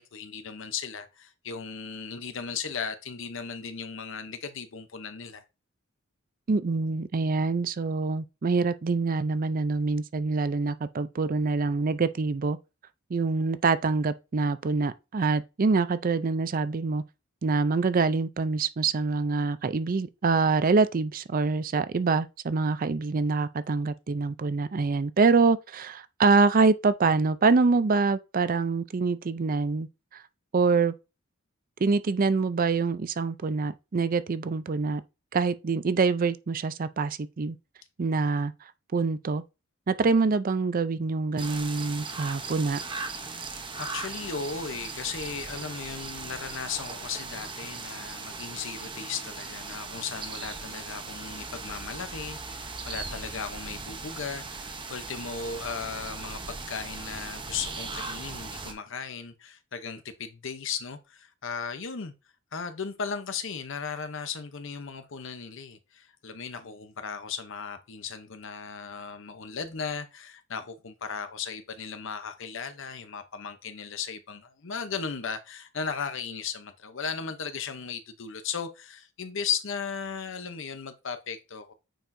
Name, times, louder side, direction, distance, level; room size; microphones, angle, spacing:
voice 1, 0.0-5.4 43.7-62.1 62.5-81.7, left 6 dB, 65° left, 0.7 m, -36 dB
voice 2, 6.5-12.6 13.1-17.0 17.4-29.9 30.5-30.9 31.8-35.0 35.3-37.6 38.0-38.5 38.9-39.4 39.9-42.8, right 4 dB, 40° right, 0.4 m, -25 dB
sound 1, 41.4-58.7, right 4 dB, 25° right, 0.8 m, -38 dB
8.9 x 4.7 x 2.6 m
head